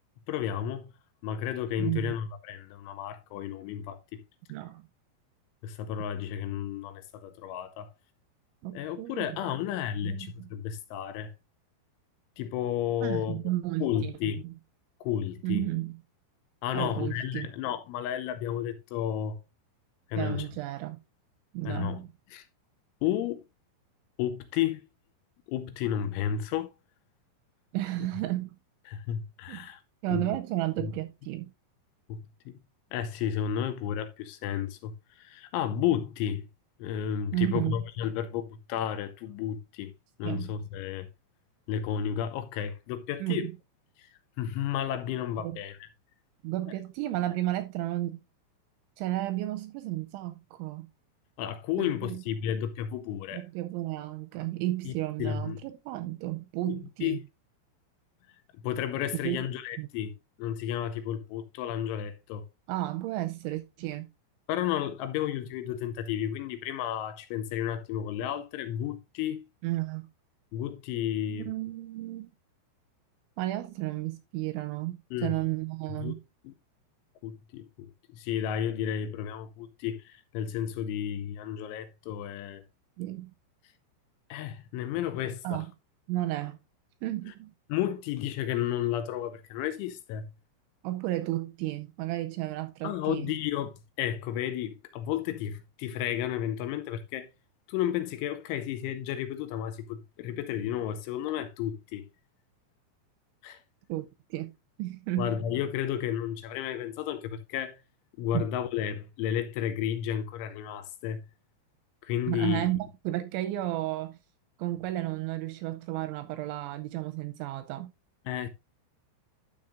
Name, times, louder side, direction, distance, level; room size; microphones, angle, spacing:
voice 1, 0.3-0.9 1.2-4.2 5.6-7.9 8.7-11.3 12.4-13.4 13.8-14.4 15.0-15.6 16.6-19.4 20.1-20.5 21.7-22.0 22.3-22.5 23.0-23.4 24.2-24.9 25.5-26.7 28.9-29.8 30.1-30.3 30.8-30.9 32.1-32.6 32.9-36.5 36.8-39.9 40.2-41.1 41.7-43.5 44.0-45.9 51.4-53.4 54.9-55.0 55.2-55.6 56.7-57.2 58.6-62.5 64.5-69.4 70.5-71.5 75.1-75.4 76.0-76.2 76.4-76.5 77.2-82.6 84.3-85.6 87.7-90.3 92.8-97.3 97.7-102.0 103.4-103.6 105.2-107.8 108.2-111.3 112.0-112.7 118.3-118.5, left 10 dB, 80° left, 2.9 m, -32 dB
voice 2, 1.8-2.1 4.5-4.9 8.6-9.4 10.0-10.5 13.0-14.5 15.4-16.0 16.7-17.5 20.2-21.0 21.5-22.1 27.7-28.6 29.5-29.7 30.0-31.5 37.3-37.8 40.2-40.5 43.2-43.5 45.4-45.6 46.4-48.2 49.0-50.9 51.8-52.2 53.3-57.2 59.2-59.5 59.8-59.9 62.7-64.1 69.6-70.1 71.3-72.3 73.4-76.2 83.0-83.3 85.4-85.7 86.1-86.6 87.0-87.5 90.8-93.3 103.9-104.5 104.8-105.4 108.3-108.4 112.3-114.2 114.6-117.9, right 16 dB, 85° right, 2.8 m, -33 dB
12.0 x 6.9 x 2.5 m
omnidirectional pair, 5.9 m